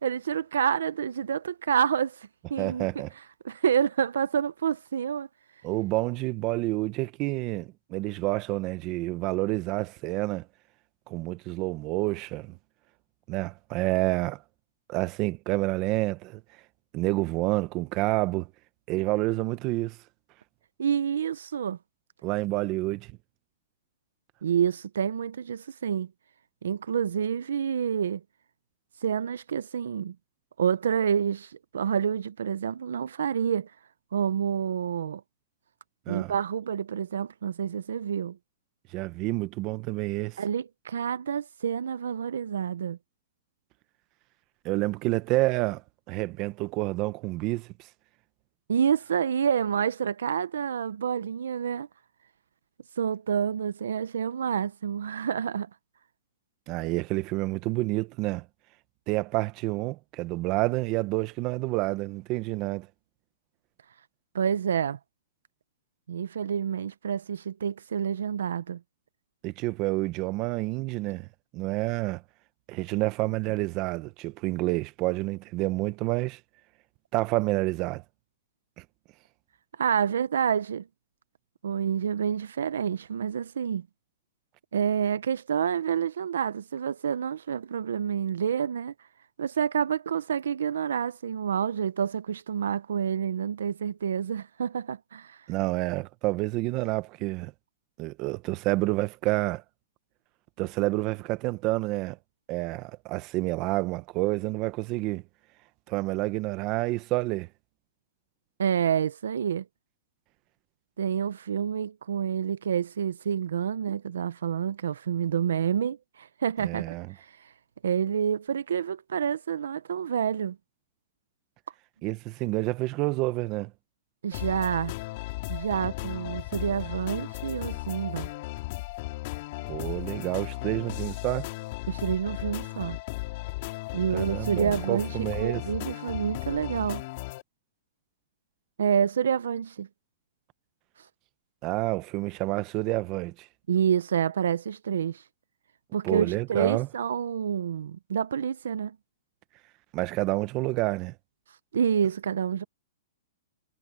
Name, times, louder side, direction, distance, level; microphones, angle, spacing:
voice 1, 0.0-2.9 3.4-5.3 20.8-21.8 24.4-26.1 26.6-28.2 29.0-30.1 30.6-33.7 34.1-35.2 36.1-38.4 40.4-43.0 48.7-51.9 53.0-55.7 64.3-65.0 66.1-68.8 79.8-80.8 81.6-83.9 84.7-88.9 89.4-95.4 108.6-109.6 111.0-116.9 117.8-120.6 124.2-124.9 125.5-128.3 131.9-133.0 133.9-137.0 138.8-139.9 143.7-145.2 145.9-149.0 151.7-152.6, right 8 dB, 85° right, 0.7 m, -28 dB
voice 2, 2.6-3.1 5.6-10.5 11.1-12.6 13.3-14.4 14.9-16.4 16.9-18.5 18.9-20.0 22.2-23.1 36.1-36.3 38.9-40.4 44.6-45.8 46.1-47.7 56.7-58.4 59.1-62.9 69.4-71.3 71.5-72.2 72.7-76.4 77.1-78.0 78.8-78.9 95.5-97.5 98.0-99.6 100.6-102.2 102.5-105.2 105.9-107.5 116.6-117.1 122.0-123.7 129.7-131.5 134.1-135.6 141.6-143.5 146.0-146.9 149.9-151.1, right 20 dB, 30° right, 1.0 m, -28 dB
sound 1, 124.3-137.4, left 20 dB, 45° left, 3.4 m, -36 dB
hypercardioid pair, 155°, 0 cm